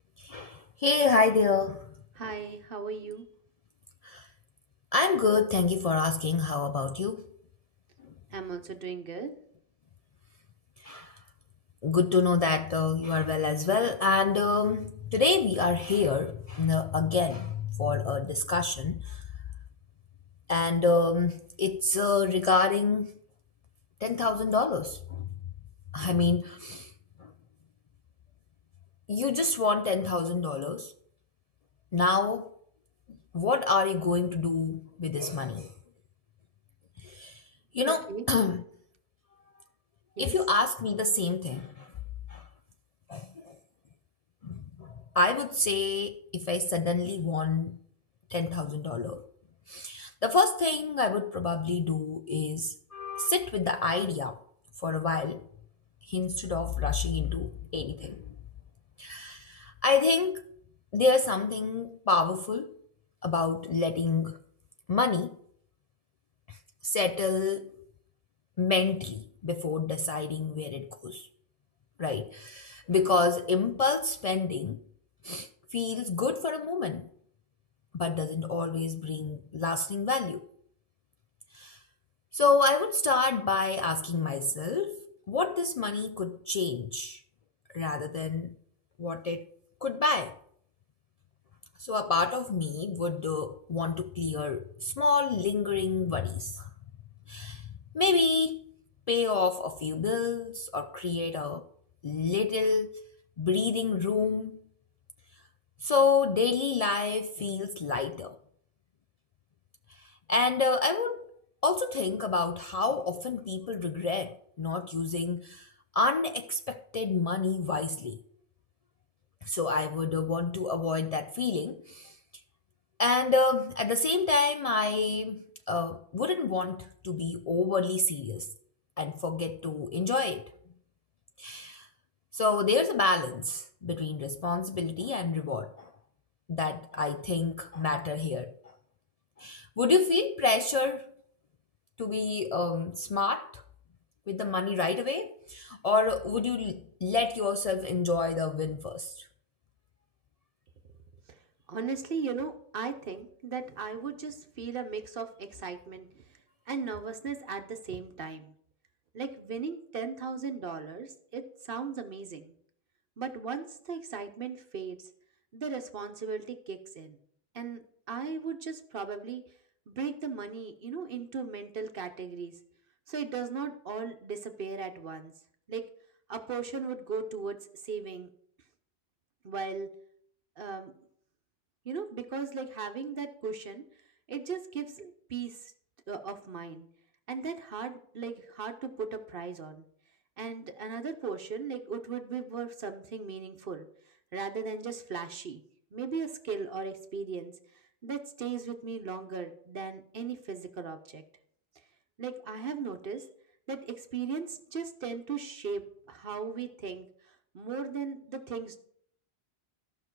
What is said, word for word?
Hey, hi there. Hi, how are you? I'm good, thank you for asking. How about you? I'm also doing good. Good to know that uh, you are well as well. And um, today we are here uh, again for a discussion, and um, it's uh, regarding ten thousand dollars. I mean, you just want ten thousand dollars. Now, what are you going to do with this money? You know, Okay. if you Yes. ask me the same thing, I would say if I suddenly won ten thousand dollars, the first thing I would probably do is sit with the idea for a while instead of rushing into anything. I think there's something powerful about letting money settle mentally before deciding where it goes, right? Because impulse spending feels good for a moment but doesn't always bring lasting value. So I would start by asking myself what this money could change rather than what it could buy. So a part of me would uh, want to clear small lingering worries. Maybe pay off a few bills or create a little breathing room so daily life feels lighter. And uh, I would also think about how often people regret not using unexpected money wisely. So I would uh, want to avoid that feeling. And uh, at the same time, I uh, wouldn't want to be overly serious and forget to enjoy it. So there's a balance between responsibility and reward that I think matter here. Would you feel pressure to be um, smart with the money right away, or would you l- let yourself enjoy the win first? Honestly, you know, I think that I would just feel a mix of excitement and nervousness at the same time. Like winning ten thousand dollars it sounds amazing. But once the excitement fades, the responsibility kicks in. And I would just probably break the money, you know, into mental categories. So it does not all disappear at once. Like a portion would go towards saving, while um, you know because like having that cushion, it just gives peace uh, of mind, and that hard like hard to put a price on. And another portion, like it would be for something meaningful rather than just flashy, maybe a skill or experience that stays with me longer than any physical object. Like I have noticed that experience just tend to shape how we think more than the things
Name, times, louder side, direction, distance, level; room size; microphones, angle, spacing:
voice 1, 0.2-1.9 4.0-4.3 4.9-7.3 10.8-11.2 11.8-19.2 20.5-23.1 24.0-25.3 25.9-26.9 27.2-27.3 29.1-30.9 31.9-32.5 33.3-35.7 37.0-37.4 37.7-38.6 40.2-41.9 42.3-42.5 43.1-43.6 44.4-47.8 48.3-49.3 49.7-54.4 54.8-55.4 56.0-58.3 59.0-60.4 60.9-62.8 63.2-64.4 64.9-65.4 66.5-66.6 66.8-67.8 68.6-71.3 72.0-74.8 75.2-77.1 77.9-80.5 81.5-81.8 82.3-85.0 85.3-87.2 87.7-88.6 89.0-89.5 89.8-90.3 91.8-96.7 97.3-97.7 97.9-98.6 99.1-101.7 102.0-103.0 103.4-104.6 105.8-108.4 110.0-111.3 111.6-118.2 119.4-122.2 123.0-128.5 129.0-130.5 131.4-131.9 132.3-135.9 136.5-138.6 139.4-141.1 142.0-143.6 144.3-149.3, left 4 dB, 55° left, 0.4 m, -28 dB
voice 2, 2.1-3.3 8.3-9.4 38.1-38.2 40.2-40.3 151.7-156.1 156.7-158.5 159.1-162.5 163.2-165.0 165.5-167.2 167.5-169.4 169.9-172.5 173.1-175.3 175.7-175.8 176.3-177.6 177.8-178.3 179.4-179.9 180.6-180.9 181.8-183.8 184.3-185.6 186.1-186.9 187.3-189.8 190.4-193.9 194.3-195.6 195.9-197.5 198.0-201.2 202.2-203.2 203.7-207.1 207.5-208.8, right 5 dB, 60° right, 1.1 m, -37 dB
14.0 x 5.8 x 4.5 m
omnidirectional pair, 1.1 m